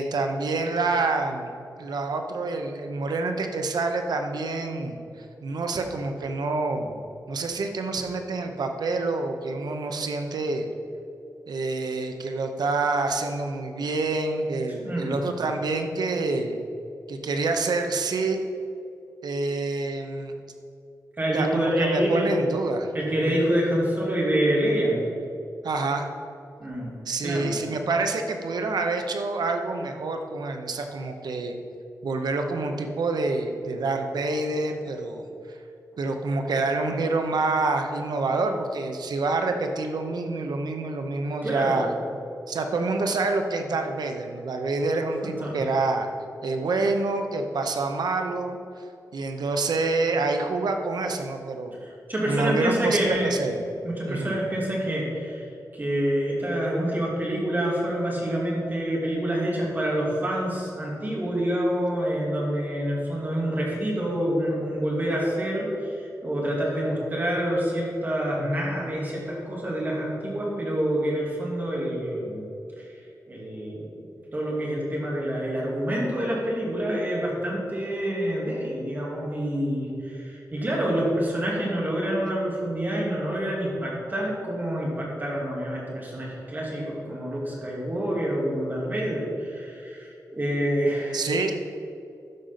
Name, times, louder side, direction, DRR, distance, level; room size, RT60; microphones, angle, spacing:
voice 1, 0.0-1.5 1.8-6.9 7.3-10.7 11.5-16.6 17.1-18.4 19.2-20.3 21.3-22.9 23.2-23.5 25.6-26.1 27.1-31.6 32.0-35.6 36.0-41.9 42.5-46.1 46.4-48.6 49.1-51.8 52.2-53.6 54.1-54.3 91.1-91.5, right 3 dB, 85° right, 5 dB, 0.9 m, -27 dB
voice 2, 14.7-15.1 21.2-22.3 22.9-25.0 26.6-26.9 27.2-27.6 41.4-41.9 45.4-45.6 51.8-53.3 53.8-55.5 55.7-72.5 72.8-72.9 73.3-73.8 74.3-91.3, equal, 25° right, -4 dB, 2.2 m, -27 dB
12.0 x 5.2 x 5.8 m, 2.6 s
wide cardioid pair, 175°, 7 cm